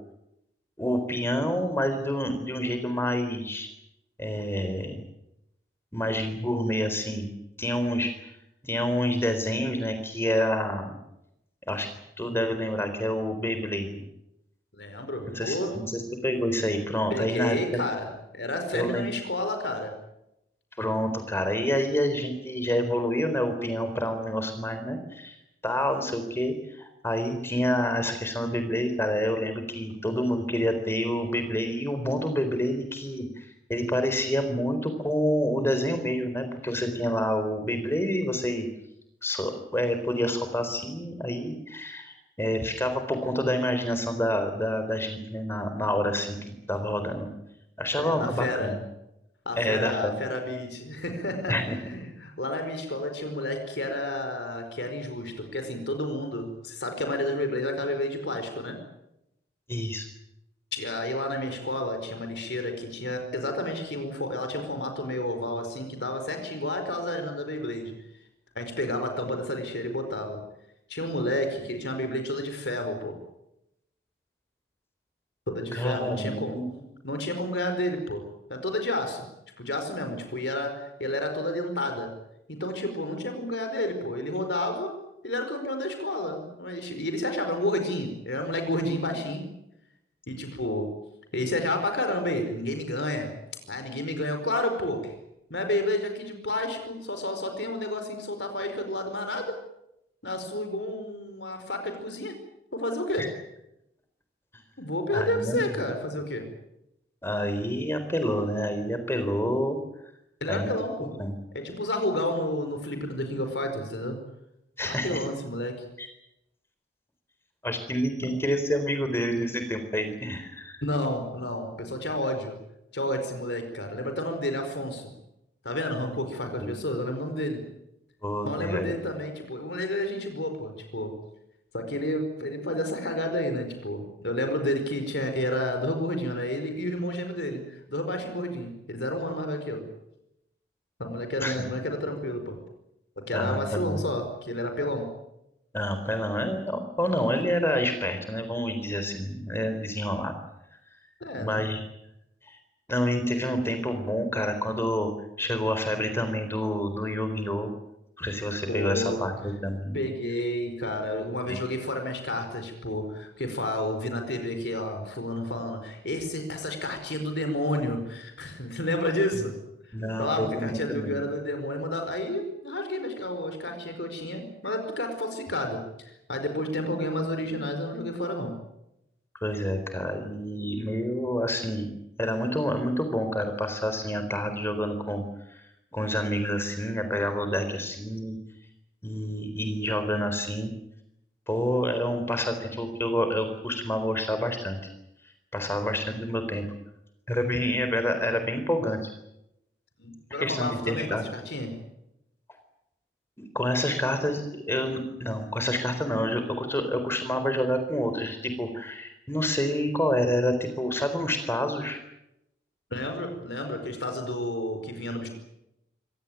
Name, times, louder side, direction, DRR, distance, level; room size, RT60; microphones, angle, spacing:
voice 1, 0.8-3.7 4.2-5.0 5.9-8.1 8.6-11.0 11.7-11.9 12.2-13.9 15.2-17.6 18.7-19.1 20.8-25.3 25.6-38.7 39.2-47.3 47.8-48.8 49.6-50.1 51.5-51.8 59.7-60.1 75.7-76.8 103.2-103.3 105.1-105.8 107.2-109.8 110.5-110.7 111.0-111.3 114.8-115.2 116.0-116.1 117.6-120.8 126.6-126.7 128.2-128.9 141.4-141.7 143.3-144.0 145.7-150.3 151.4-151.8 152.5-152.6 152.9-155.1 155.4-157.7 158.2-160.0 161.5-161.6 169.9-171.1 179.4-181.9 182.2-185.2 185.5-185.6 185.9-188.4 189.0-190.7 191.5-194.8 195.5-196.7 197.3-199.1 200.4-201.2 203.4-212.0, equal, 15° left, 8 dB, 4.1 m, -28 dB
voice 2, 14.7-15.9 17.1-20.0 48.0-48.7 49.4-51.6 51.9-58.8 60.7-67.9 68.5-70.4 70.9-73.2 75.5-76.7 77.0-78.2 78.5-79.3 79.6-82.1 82.5-85.0 85.2-89.5 90.3-90.9 91.3-93.4 93.7-95.1 95.5-99.6 100.2-102.4 102.7-103.3 104.8-106.5 110.4-111.2 111.5-114.2 114.8-115.9 120.8-122.6 122.9-125.1 125.6-127.6 128.4-131.1 131.7-139.8 141.0-142.6 143.2-145.1 151.2-151.6 158.7-159.4 159.9-169.5 170.0-178.5 200.0-201.8 212.9-215.3, left 1 dB, 80° left, 6 dB, 4.9 m, -30 dB
25.0 x 18.0 x 9.3 m, 0.85 s
head